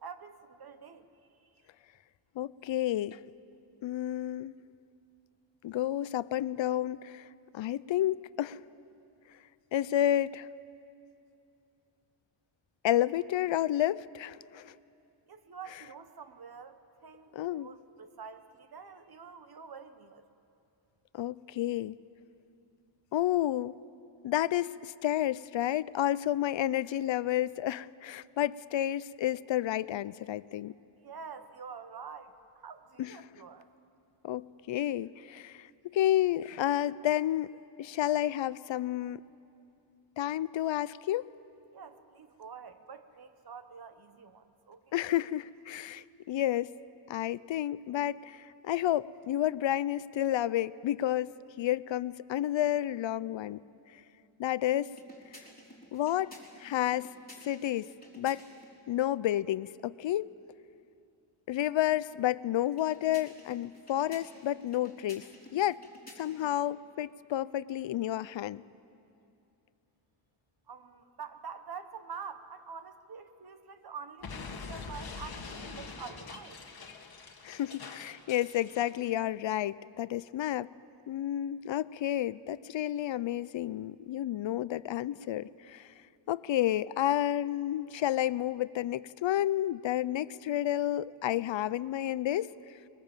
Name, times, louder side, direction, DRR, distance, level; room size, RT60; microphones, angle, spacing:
voice 1, 0.0-1.0 1.4-1.6 15.3-20.2 31.0-33.7 41.7-44.9 70.7-76.6, right 6 dB, 50° right, 10 dB, 1.2 m, -47 dB
voice 2, 2.4-3.2 3.8-4.5 5.6-7.3 7.5-8.6 9.7-10.5 12.8-14.7 17.3-17.7 21.1-22.0 23.1-23.8 24.2-30.7 33.0-33.2 34.2-37.5 37.8-39.2 40.2-41.3 44.9-46.7 47.1-53.6 54.4-55.0 55.9-56.3 56.6-57.1 57.4-57.9 58.2-58.5 58.9-60.3 61.5-65.3 65.5-65.8 66.2-68.6 77.4-80.7 81.1-85.9 86.3-92.5, left 12 dB, 65° left, 18 dB, 0.5 m, -30 dB
sound 1, 54.9-58.7 62.7-66.6, left 1 dB, 20° left, 4.5 m, -53 dB
Explosion, 74.2-79.0, left 4 dB, 50° left, 1.8 m, -44 dB
23.5 x 22.0 x 7.3 m, 2.6 s
wide cardioid pair, 130°, 49 cm